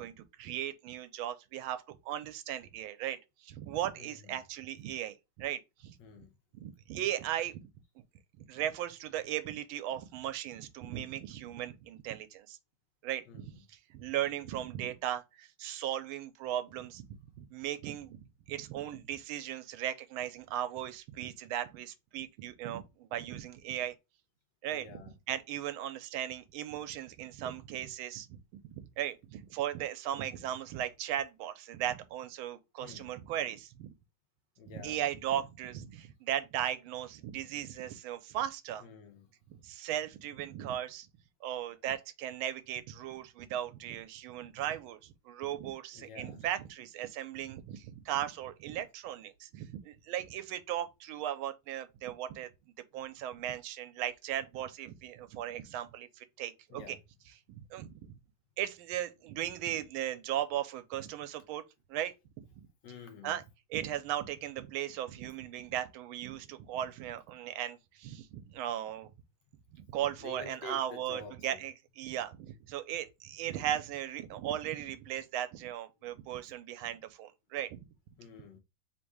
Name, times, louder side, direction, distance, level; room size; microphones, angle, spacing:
voice 1, 0.0-6.0 6.5-7.6 8.4-12.6 13.0-17.1 17.4-18.2 18.5-24.0 24.6-28.4 28.7-33.9 34.7-38.9 39.5-41.1 41.4-52.5 52.9-57.0 57.5-58.2 58.6-61.6 61.9-62.1 63.2-63.4 63.7-69.1 69.7-77.8, right 11 dB, 90° right, 1.4 m, -37 dB
voice 2, 4.0-4.4 6.0-6.3 13.3-13.5 24.7-25.1 32.8-33.2 34.6-35.0 38.8-39.3 45.9-46.5 56.7-57.0 62.8-63.4 70.2-71.6 78.2-78.6, left 4 dB, 65° left, 1.3 m, -49 dB
3.6 x 2.6 x 4.6 m
omnidirectional pair, 2.2 m